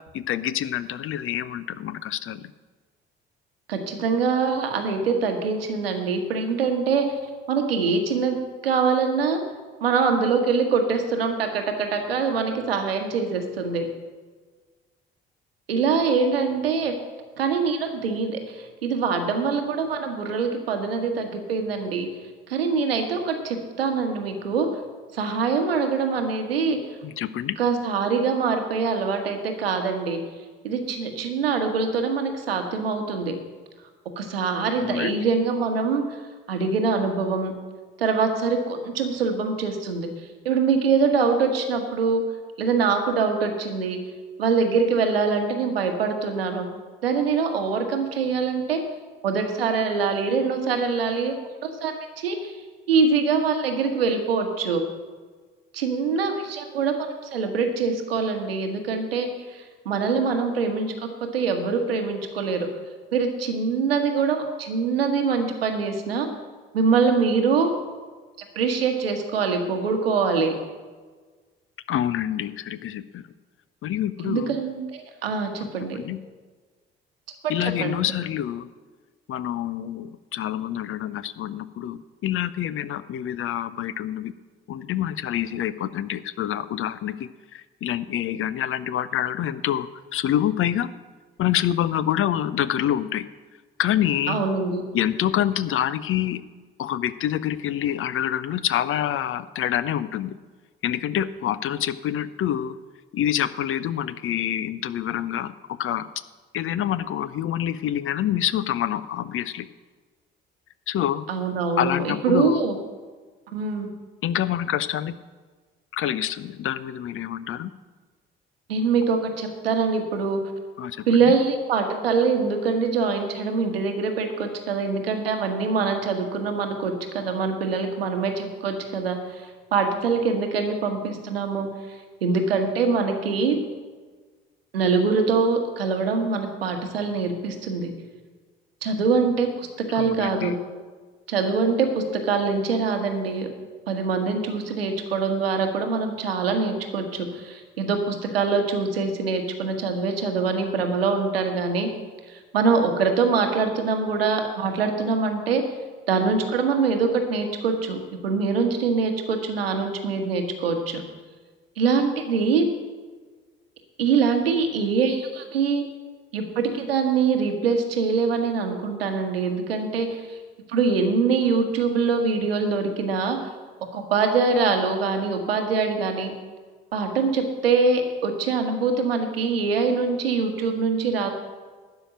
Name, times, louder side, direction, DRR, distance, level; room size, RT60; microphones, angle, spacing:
voice 1, 0.1-2.5 27.0-27.6 34.8-35.3 71.9-73.3 73.8-74.6 75.9-76.2 77.5-78.7 79.3-84.3 84.7-90.9 91.4-93.3 93.8-94.4 94.9-96.4 96.8-100.3 100.8-102.8 103.1-106.1 106.5-109.7 110.9-111.2 111.8-112.6 114.2-115.2 115.9-117.7 120.8-121.4 139.9-140.5, left 11 dB, 45° left, 15 dB, 0.7 m, -27 dB
voice 2, 3.7-7.1 7.5-8.4 8.6-9.4 9.8-13.9 15.7-17.0 17.4-22.1 22.5-24.7 25.1-26.8 27.6-30.2 30.6-33.4 34.2-36.2 36.5-37.5 38.0-40.1 40.4-42.2 42.6-44.0 44.4-46.7 47.0-48.8 49.2-51.3 51.6-52.5 52.9-54.8 55.7-62.7 63.1-66.3 66.7-67.7 68.5-70.6 74.2-76.0 77.6-78.1 94.3-94.8 111.3-112.8 113.5-113.9 118.7-120.4 121.1-131.7 132.2-133.6 134.7-137.9 138.8-140.5 141.3-143.5 143.9-151.9 152.3-155.6 156.1-161.0 161.8-162.7 164.0-165.8 166.3-170.4 170.7-173.5 173.9-176.3 176.9-181.3, right 5 dB, 80° right, 5 dB, 1.3 m, -24 dB
12.0 x 5.7 x 8.9 m, 1.4 s
figure-of-eight pair, 50°, 29 cm